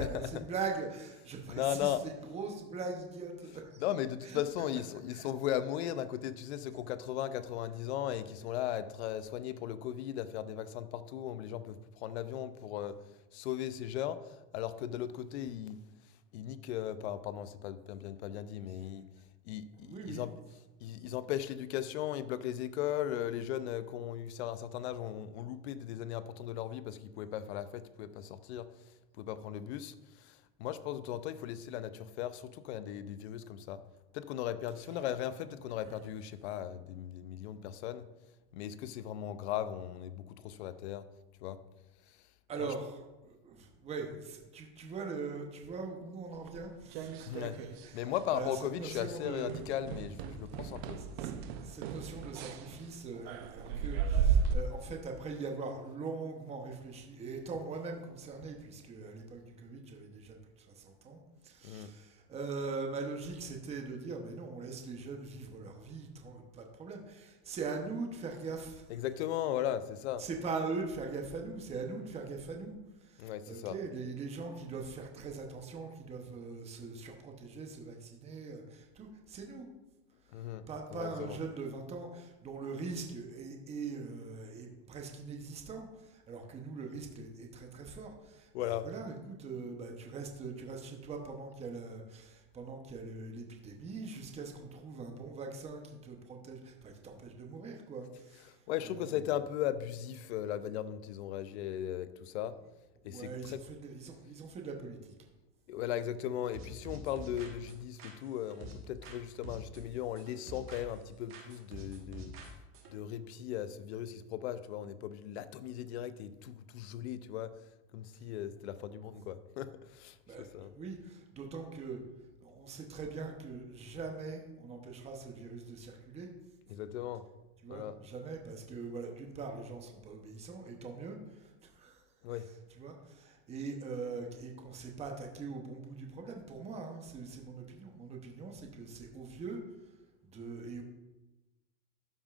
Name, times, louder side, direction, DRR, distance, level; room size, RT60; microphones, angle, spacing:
voice 1, 0.0-3.8 4.2-4.4 5.1-5.3 19.8-20.2 35.8-36.0 42.5-49.6 51.0-68.9 70.2-79.7 80.3-99.1 103.0-105.1 120.3-122.0 122.4-126.3 127.6-132.0 132.7-139.6 140.3-140.8, right 4 dB, 20° right, 3 dB, 0.8 m, -42 dB
voice 2, 1.5-2.0 3.8-13.0 13.3-15.8 16.3-19.0 19.5-20.3 20.8-28.7 29.2-33.8 34.1-38.1 38.5-41.1 41.4-41.6 42.1-42.2 47.2-47.6 47.9-51.0 54.4-54.5 61.6-61.9 68.9-70.2 73.2-73.8 80.3-80.6 80.9-81.4 88.5-88.9 98.5-102.6 103.0-103.6 105.7-112.3 112.9-117.5 117.9-120.7 126.7-127.2 127.7-128.0 132.2-132.5, left 11 dB, 90° left, 14 dB, 0.6 m, -37 dB
sound 1, 46.5-47.9 48.2-48.6 48.9-49.0 49.5-54.5, right 7 dB, 70° right, 0.6 m, -34 dB
sound 2, 106.5-109.2 109.4-111.0 111.3-112.9, right 1 dB, 40° right, 1.5 m, -47 dB
12.5 x 5.3 x 2.4 m, 1.0 s
supercardioid pair, 145°, 32 cm